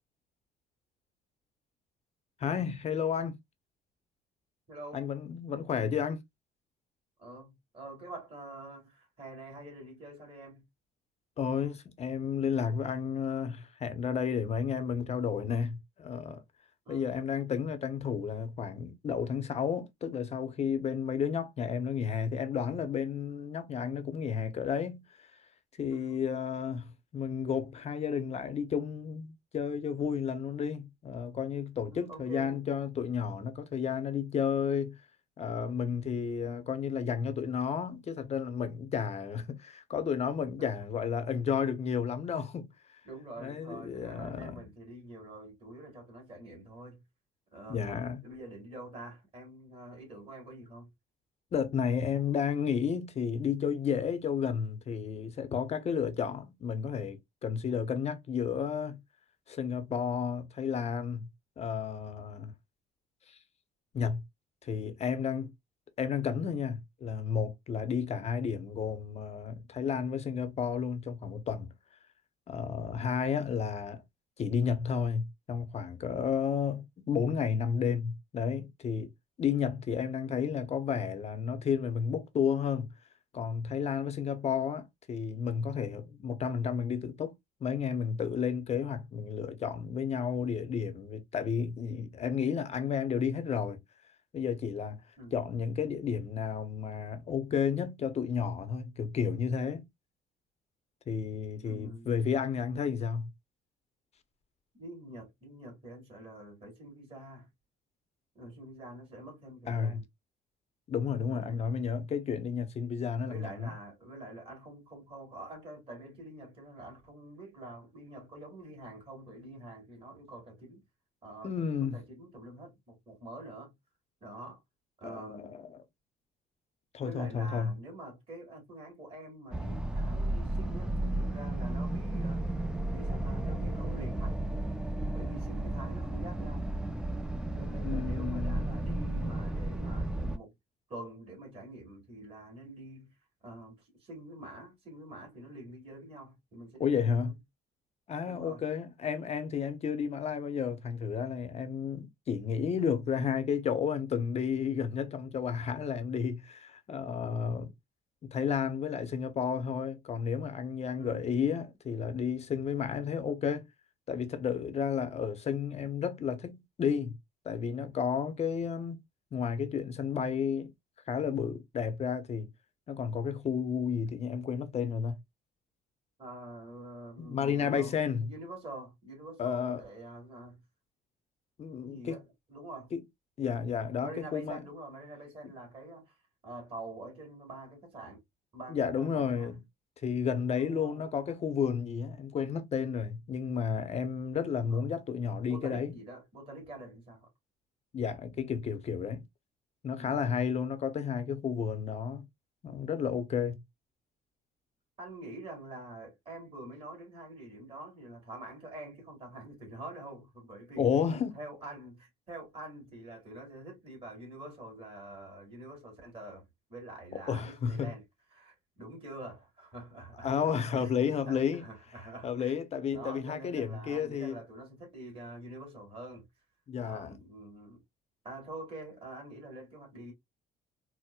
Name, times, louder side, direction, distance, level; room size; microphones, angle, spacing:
voice 1, 2.4-3.4 4.9-6.2 11.4-16.4 16.9-25.3 25.8-35.0 35.4-43.0 43.4-44.7 47.7-48.2 51.5-59.0 59.5-61.3 61.6-62.5 63.3-63.4 63.9-64.2 64.6-65.5 66.0-71.7 72.5-74.0 74.4-79.1 79.4-82.9 83.3-93.8 94.3-95.0 95.3-99.9 101.1-103.3 109.7-110.0 110.9-113.7 121.4-122.0 125.0-125.8 126.9-127.7 137.8-138.9 146.8-147.3 148.1-157.7 158.2-163.7 164.1-167.1 167.4-169.0 169.3-170.7 171.1-172.5 172.9-175.2 177.2-178.3 179.4-179.8 181.6-182.2 182.9-183.0 183.4-184.7 185.4-185.5 188.7-189.6 190.0-196.0 197.9-199.2 199.8-202.3 202.6-203.6 210.8-211.3 217.3-217.9 220.2-221.7 222.2-224.4 226.7-227.2, left 7 dB, 40° left, 0.7 m, -32 dB
voice 2, 4.7-5.0 7.2-10.7 16.9-17.2 25.9-26.2 31.9-32.6 43.0-47.0 47.5-50.9 95.2-95.4 101.6-102.1 104.8-107.5 108.3-110.0 111.3-111.7 113.2-120.8 121.2-123.7 124.2-124.6 125.0-125.5 127.0-134.3 135.1-136.7 137.6-140.5 140.9-143.1 143.4-147.3 148.3-148.6 161.0-161.3 176.2-177.9 178.2-180.6 181.8-182.9 184.0-188.2 188.5-189.5 190.5-191.0 194.7-194.8 195.5-197.3 200.0-200.2 205.0-210.9 211.3-216.4 216.7-218.0 218.3-220.3 220.8-222.6 222.9-226.3 226.8-227.8 228.2-230.1, right 1 dB, 35° right, 2.3 m, -46 dB
sound 1, 129.5-140.4, right 1 dB, 5° right, 0.4 m, -33 dB
4.2 x 2.1 x 2.2 m
cardioid pair, 110°, 17 cm